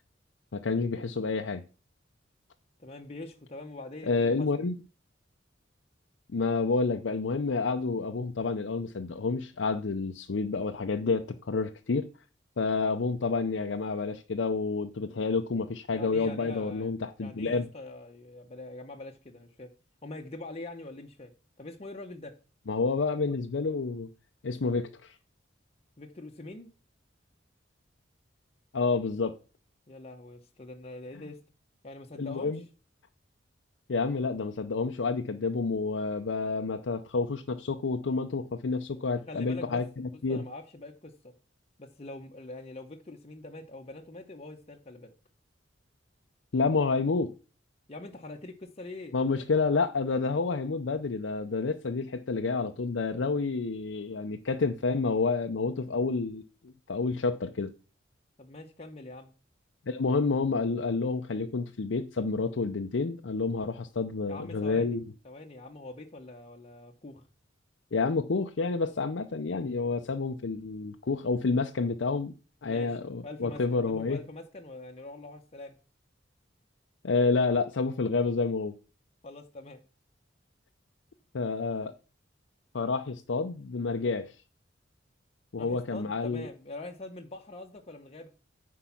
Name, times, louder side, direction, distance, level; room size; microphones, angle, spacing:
voice 1, 0.5-1.6 4.0-4.8 6.3-12.1 12.6-17.7 22.7-24.1 24.4-25.2 28.7-29.4 32.2-32.6 33.9-40.4 46.5-47.3 49.1-57.7 59.9-65.0 67.9-72.3 72.6-74.2 77.0-78.8 81.3-81.9 82.7-84.4 85.5-86.5, left 4 dB, 70° left, 0.6 m, -29 dB
voice 2, 2.8-4.5 15.9-16.9 17.2-19.7 20.0-21.3 21.6-22.3 26.0-26.7 29.9-31.4 31.8-32.5 39.3-39.8 40.1-41.3 41.8-45.1 47.9-49.1 58.4-59.3 64.3-65.0 65.2-67.3 72.7-73.0 73.2-75.8 79.2-79.8 85.6-88.3, left 2 dB, 35° left, 0.8 m, -44 dB
10.0 x 4.6 x 5.8 m
head